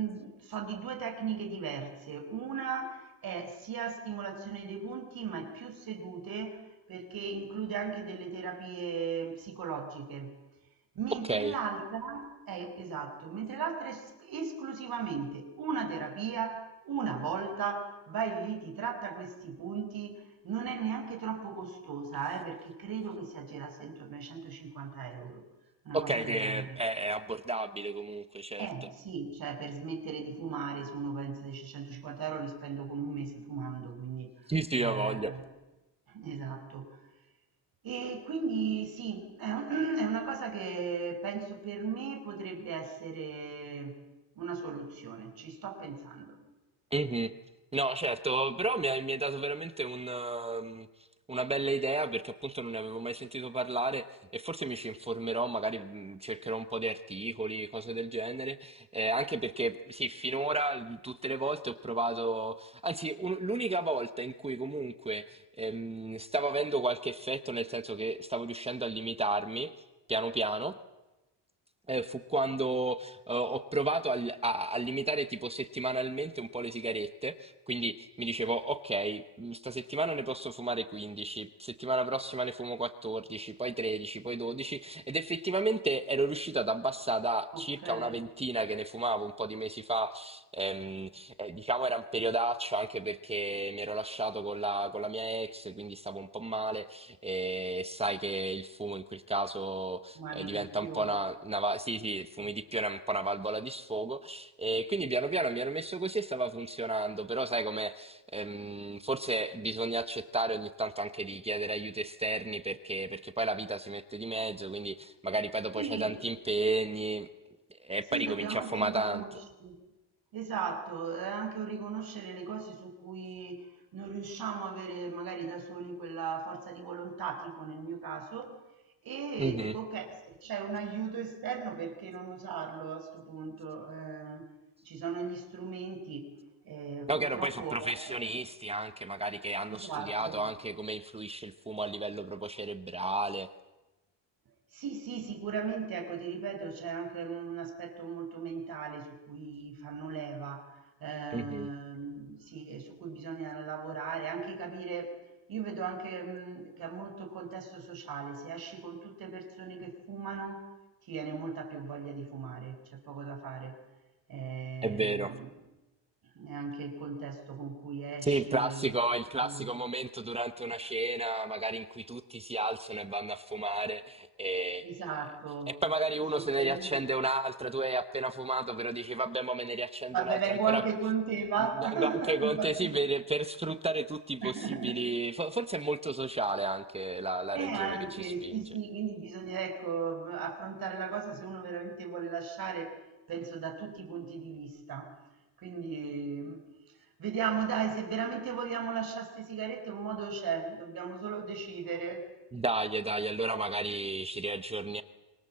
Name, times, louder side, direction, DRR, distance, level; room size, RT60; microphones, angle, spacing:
voice 1, 0.0-6.6 6.9-10.3 10.9-25.4 25.8-26.6 28.6-34.5 34.8-35.4 36.1-37.1 37.8-43.9 44.4-46.4 87.5-88.1 100.1-101.1 102.4-102.5 115.7-116.1 118.1-119.3 119.6-119.8 120.3-123.7 123.9-128.6 129.0-130.1 130.4-134.5 134.8-136.3 136.6-138.3 139.7-140.4 144.7-155.2 155.5-160.7 161.1-163.8 164.3-165.5 166.3-168.9 169.4-169.7 174.8-175.7 176.3-177.0 180.1-183.0 184.4-185.1 187.5-193.0 193.3-195.1 195.6-196.6 197.2-202.3, right 6 dB, 50° right, 6 dB, 4.8 m, -37 dB
voice 2, 25.9-28.7 34.5-35.3 46.9-47.3 47.7-50.9 51.3-54.1 54.3-69.7 70.1-70.8 71.9-117.3 117.8-119.2 129.4-129.8 137.1-143.5 151.3-151.7 164.8-165.4 168.2-175.0 175.8-180.8 181.8-188.6 202.5-205.0, right 2 dB, 15° right, 11 dB, 0.8 m, -33 dB
26.5 x 25.5 x 7.4 m, 1.0 s
cardioid pair, 160°, 45 cm